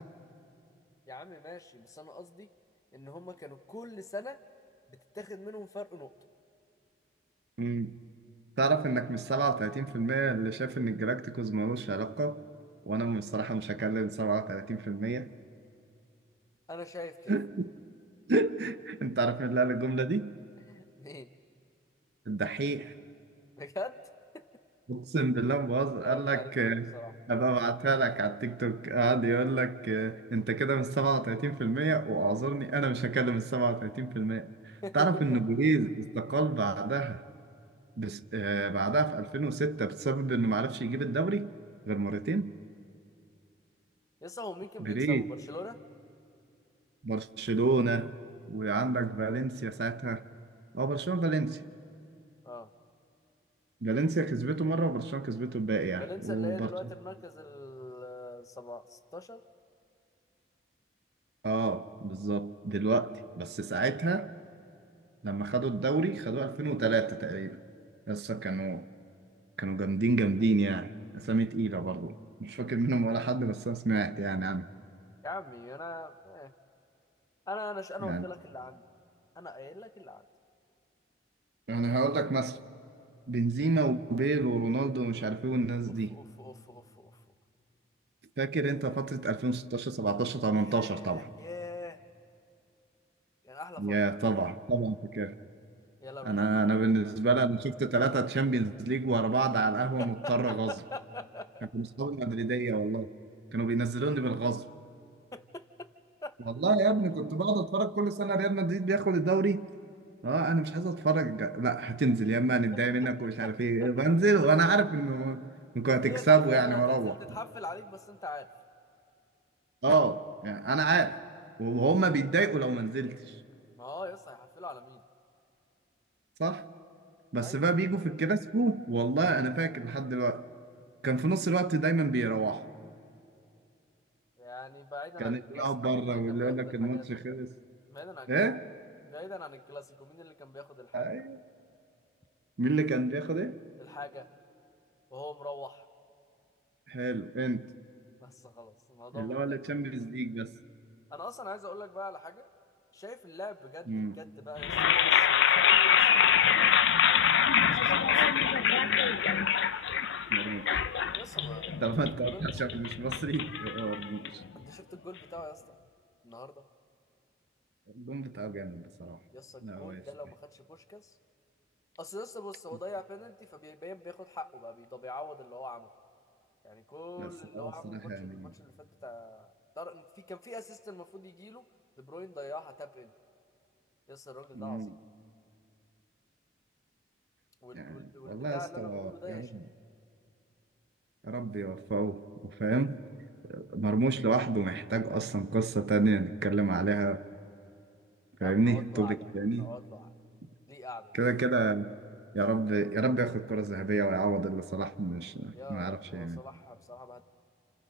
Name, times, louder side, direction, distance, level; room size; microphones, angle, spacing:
voice 1, 1.1-2.5 2.9-4.4 4.9-6.1 16.7-17.3 20.6-21.3 23.6-24.0 24.3-24.4 26.0-27.1 34.8-35.2 44.2-45.8 52.4-52.7 56.0-59.4 75.2-76.5 77.5-78.8 79.4-80.2 85.9-87.2 88.6-88.7 90.5-92.0 93.4-94.0 96.0-96.5 100.0-101.7 105.3-105.9 106.2-106.4 112.7-112.8 113.4-113.5 113.8-114.1 116.0-118.5 123.8-125.0 127.4-127.6 134.4-135.7 135.9-137.1 137.9-138.5 139.1-141.1 143.8-144.3 145.1-145.9 148.2-149.6 151.1-152.5 152.9-157.3 157.6-158.2 161.1-161.8 162.3-162.5 164.5-165.6 166.2-166.6 169.3-171.1 172.0-175.9 176.6-181.7 182.0-183.1 184.1-184.9 187.6-189.5 198.4-199.3 199.6-200.1 200.7-201.1 205.5-207.2, left 2 dB, 20° left, 0.6 m, -43 dB
voice 2, 7.6-8.0 8.6-12.4 12.9-15.3 17.3-17.7 18.3-20.4 22.3-22.9 24.9-26.9 27.3-34.5 34.9-37.2 38.0-41.5 41.9-42.5 44.8-45.2 47.0-48.1 48.5-50.3 50.7-51.6 53.8-56.7 61.4-64.3 65.2-67.6 68.1-68.9 69.6-74.7 78.0-78.3 81.7-82.6 83.3-86.2 88.4-91.3 93.8-95.4 96.2-100.7 101.7-103.1 103.5-104.7 106.5-109.7 110.2-117.1 119.8-121.2 121.6-123.2 126.4-126.7 127.3-130.5 131.0-132.7 135.2-137.5 138.3-138.6 140.9-141.4 142.6-143.6 146.9-147.7 149.1-150.5 153.9-154.2 158.8-159.1 160.3-160.8 161.8-164.4 167.9-169.2 169.6-170.0 177.2-178.5 184.5-184.9 187.7-189.5 191.2-193.0 193.5-197.2 198.4-199.8 201.2-201.9 202.3-206.4, right 3 dB, 65° right, 0.7 m, -29 dB
sound 1, 154.6-164.6, left 8 dB, 90° left, 0.5 m, -25 dB
30.0 x 29.0 x 5.3 m
head